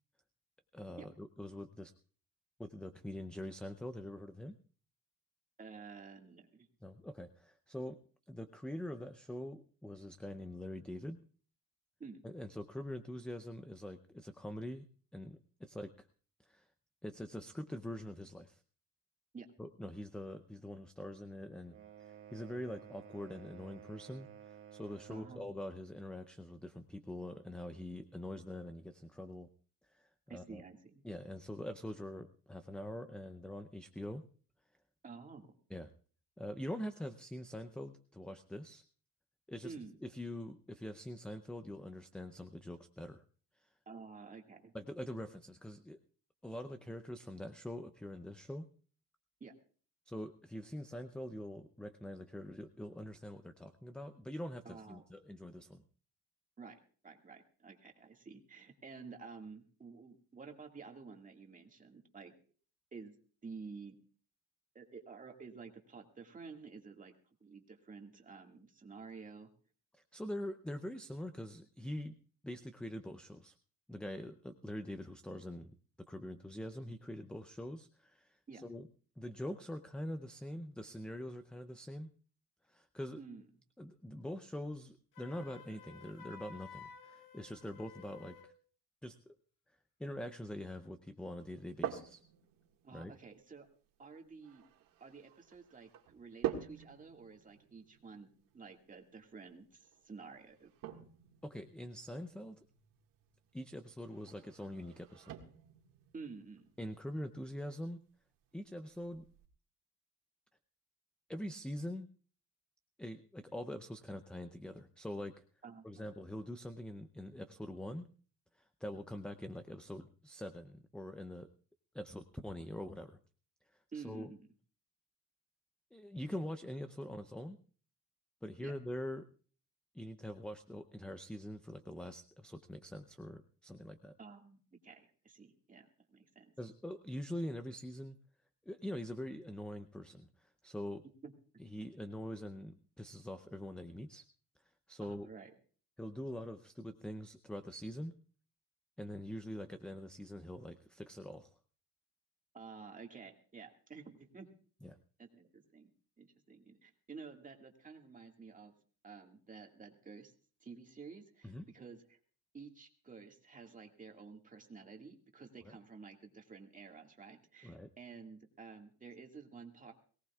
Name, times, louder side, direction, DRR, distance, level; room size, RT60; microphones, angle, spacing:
voice 1, 0.7-1.9 2.6-4.6 6.8-8.0 8.3-11.2 12.2-14.8 15.1-16.1 16.4-16.7 17.0-18.6 19.6-29.5 29.9-30.6 31.0-34.2 35.7-35.9 36.4-38.8 39.5-39.7 40.0-43.2 43.6-43.7 44.7-46.0 46.4-48.7 50.1-55.8 69.9-72.1 72.4-73.5 73.9-75.7 76.1-78.9 79.2-82.1 82.7-83.2 83.8-88.5 89.0-89.3 90.0-92.2 92.9-93.1 101.4-102.6 103.5-105.4 106.8-108.0 108.5-109.2 111.3-112.1 113.0-115.4 115.8-118.1 118.6-121.5 121.9-123.2 123.9-124.3 125.9-127.6 128.4-129.3 129.9-134.2 136.6-138.2 138.7-141.0 141.6-144.2 144.9-145.3 146.0-148.1 149.0-151.5 154.8-155.0 161.4-161.7 165.7-165.8 167.6-167.9, left 1 dB, 5° left, 10 dB, 0.5 m, -44 dB
voice 2, 5.6-6.7 12.0-12.2 19.3-19.5 25.1-25.6 30.3-31.0 35.0-35.5 39.6-40.0 43.9-44.7 49.4-49.5 54.6-55.1 56.6-62.3 62.9-64.0 64.7-67.1 67.4-69.5 78.5-78.6 83.2-83.5 92.8-93.7 94.0-94.6 95.0-98.3 98.5-100.7 106.1-106.7 115.6-116.1 123.9-124.5 128.6-128.7 134.2-136.5 141.2-141.3 145.0-145.5 152.5-154.5 155.2-158.7 159.0-160.3 160.6-162.2 162.5-169.9, right 5 dB, 25° right, 3 dB, 1.9 m, -51 dB
sound 1, 21.7-25.5, right 10 dB, 40° right, 1.6 m, -54 dB
Wind instrument woodwind instrument, 85.1-88.6, left 5 dB, 70° left, 1.6 m, -54 dB
sound 2, 91.4-109.5, right 10 dB, 75° right, 1.9 m, -48 dB
22.0 x 17.5 x 2.4 m, 0.41 s
cardioid pair, 135°, 34 cm